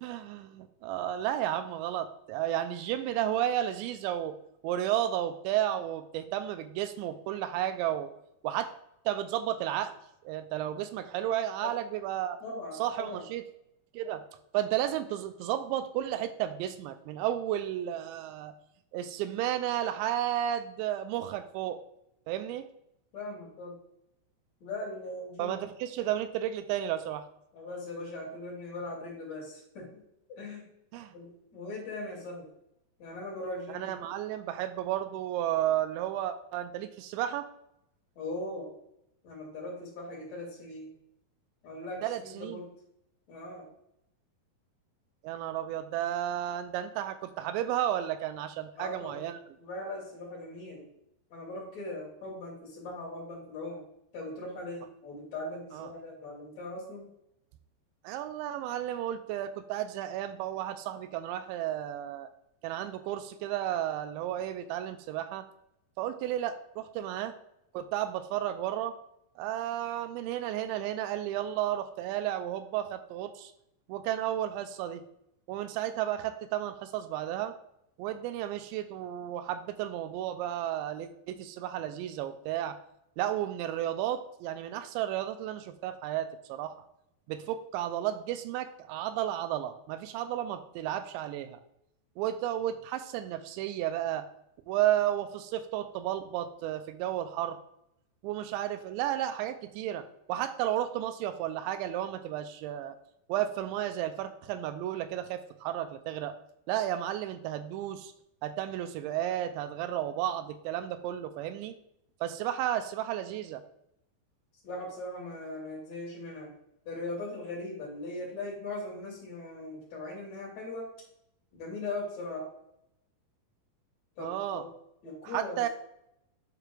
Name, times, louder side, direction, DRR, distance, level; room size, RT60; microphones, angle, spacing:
voice 1, 0.0-4.3 4.6-8.1 8.4-8.7 9.1-9.9 10.3-12.4 12.8-13.4 13.9-14.2 14.5-18.5 18.9-21.8 22.3-22.7 25.4-27.2 30.9-31.1 33.7-37.5 42.0-42.6 45.2-49.4 55.7-55.9 58.0-62.3 62.6-65.5 66.0-67.3 67.7-69.0 69.4-73.5 73.9-75.0 75.5-77.5 78.0-82.8 83.2-86.8 87.3-91.6 92.2-94.3 94.7-97.6 98.2-103.0 103.3-106.3 106.7-108.1 108.4-111.7 112.2-113.6 124.2-124.6 125.2-125.7, right 12 dB, 90° right, 9 dB, 2.8 m, -32 dB
voice 2, 12.4-13.2 23.1-23.8 24.6-25.6 27.5-30.0 30.4-30.6 31.1-32.5 33.0-33.9 38.1-38.7 39.2-40.9 41.6-42.6 43.3-43.7 48.8-49.2 49.6-50.8 51.3-53.8 54.1-57.1 114.6-116.5 116.8-120.9 121.5-122.5 124.2-124.7 125.0-125.6, left 2 dB, 45° left, -4 dB, 3.4 m, -39 dB
11.0 x 4.9 x 2.4 m, 0.78 s
omnidirectional pair, 5.0 m